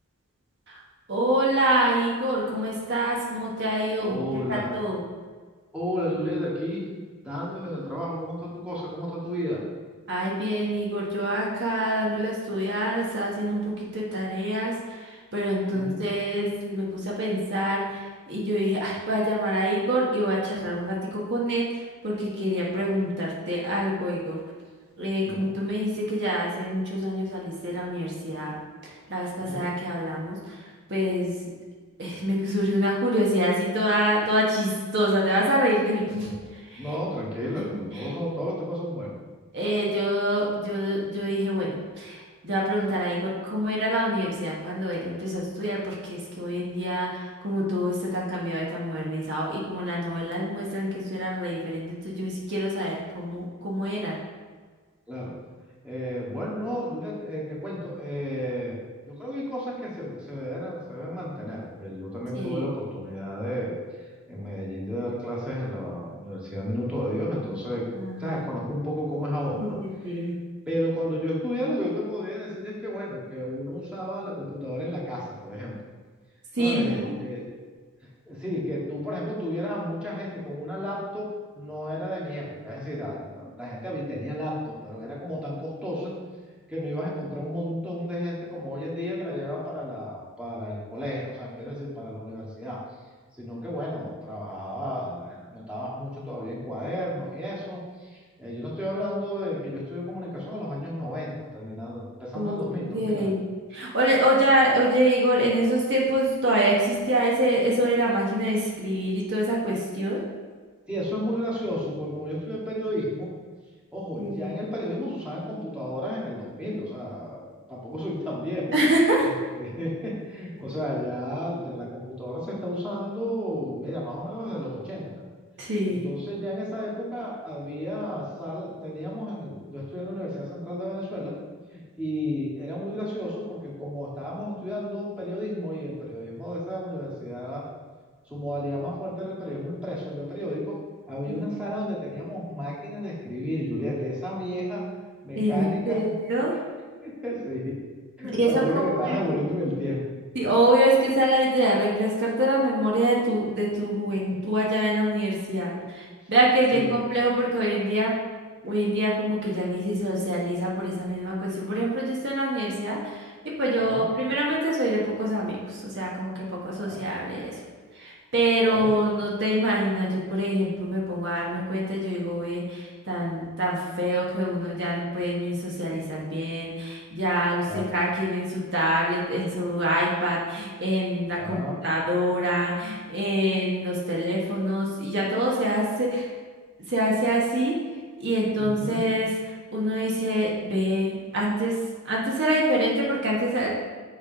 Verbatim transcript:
Hola Igor, ¿cómo estás? ¿Cómo te ha ido? ¿Qué tal Hola, todo? hola Julieta, aquí dándole en el trabajo. ¿Cómo está tu cosa? ¿Cómo está tu vida? Ay, bien, Igor, yo acá dándole a estudiar, estaba haciendo un poquito de tareas, pero Ujú. entonces me puse a pensar y yo dije, ay, voy a llamar a Igor y voy a charlar un ratico con él porque quería preguntarte algo, Igor. Eh, como tú Ujú. me dijiste que ya hace muchos años saliste de la universidad, la vez pasada Ujú. que hablamos, pues eh, me surgió una curiosidad así toda, toda chistosa, te vas a reír de mí. No, tranquila, que todos son, todos los temas son buenos. Eh, yo, yo, yo dije, bueno, te voy a preguntar a Igor cómo era la universidad cuando él empezó a estudiar, porque es que hoy en día, como todo está tan cambiado y tan modernizado, y como las novelas muestran que eso era re diferente, entonces yo sí quiero saber cómo, cómo era. Claro. Eh, bueno, no, Julieta, eh, te cuento. Eh, yo creo que hay cosas que se, se deben, se deben mantener. Eh, yo también tuve la Sí, oportunidad de, en Medellín, de dar clases en la Universidad Minuto de Dios, entonces, ¿sabes? ajá, Conozco un poco cómo es ahora, sí, ¿no? sí, sí. Pero cuando yo estudié, lo que yo te podría decir es que, bueno, que uno usaba la computadora en la casa, por ejemplo. Sí, ¿Sabes? ¿no? Este, sí, que tú, por ejemplo, tuvieras a mucha gente con una laptop, no era de mi época. Es decir, la, la- la gente había- tenía laptop, pero era como tan costosa que no ibas a encontrar un montón de gente como hoy en día que la lleva para la, para el colegio, o sea, quiero decir, para la universidad. Sino que, bueno, trabajaba, eh, anotabas mucho todavía en cuadernos y eso. Eh, yo te estoy hablando de que yo estudié comunicación en los años noventa, terminando, empezando el dos mil, Ok. dos mil algo. Oye, oye, oye, Igor, en esos tiempos todavía existía ese, eso de la máquina de escribir y toda esa cuestión. Sí, eso es muy gracioso, porque como yo estudié periodismo, ojo, ya Sí. en el periodismo se usaban computadoras en el dos mil, o sea, tampoco soy tan viejo. Este, o sea, ya la computadora se está usando, mira, más o menos desde los ochenta. Sí. Entonces ya en esa época había sal, teníamos en, yo estudié en la Universidad Central de Venezuela y era muy gracioso porque como estábamos estudiando periodismo y el periodismo de esa universidad, su modalidad más fuerte era el periodismo impreso y de periódico, había una sala donde teníamos máquinas de escribir, Juliette, esas viejas ¿En mecánicas. serio? Sí, ¿Y eso parecía que cómo estabas es? devolviendo en el tiempo. Sí, obvio es que esa es la idea, refrescarte la memoria de tu, de tu juventud allá en la universidad. Vea que es bien Sí. complejo porque hoy en día, hoy en día como que ya ni se socializa por esa misma cuestión. Por ejemplo, yo estoy en la universidad y pues yo Ujú. primeramente soy de pocos amigos, o sea, como que poco Ajá. sociable y eso. Ok. Pero no te imaginas, yo por ejemplo me pongo a darme cuenta, yo digo, ve, tan, tan feo que uno ya no puede ni socializar bien, ya usted Claro. cada quien en su tablet, en su iPad, en la Ajá. computadora, en los teléfonos, y ya todo se hace, se hace así, y Ujú. entonces uno dice, ve, antes, antes era diferente porque antes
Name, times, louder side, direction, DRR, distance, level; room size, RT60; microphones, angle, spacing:
voice 1, 1.1-4.2 4.5-5.0 10.1-24.4 25.0-28.5 28.8-30.6 30.9-31.4 32.0-36.3 36.7-36.8 37.6-38.1 39.5-54.2 62.3-62.7 67.9-68.4 69.5-70.3 76.5-77.1 102.3-102.6 102.9-103.4 103.7-110.2 114.2-114.5 118.7-119.3 125.6-126.0 141.3-141.6 145.3-146.5 148.3-149.2 150.3-158.1 158.6-163.3 163.6-167.5 167.9-186.2 186.9-187.8 188.2-189.3 189.7-191.8 192.0-193.7, right 1 dB, 55° right, -4 dB, 1.6 m, -25 dB
voice 2, 4.0-4.7 5.7-6.9 7.2-9.6 15.7-16.1 25.3-25.5 29.4-29.7 36.2-36.4 36.8-39.2 55.1-55.3 55.8-58.8 59.1-63.7 64.3-67.8 68.2-69.8 70.0-70.3 70.7-75.8 76.6-77.5 78.3-81.3 81.6-86.1 86.7-92.8 93.4-103.3 110.9-113.3 113.9-118.7 119.2-125.1 125.9-131.3 131.7-137.6 138.3-140.8 141.1-144.8 145.2-146.1 146.5-146.6 147.0-147.7 148.2-150.1 155.7-155.8 156.7-157.0 163.8-164.1 166.7-167.0 168.6-168.9 177.7-177.9 181.3-181.8 188.6-189.1, equal, 5° right, -6 dB, 1.8 m, -32 dB
7.3 x 4.9 x 5.2 m, 1.5 s
head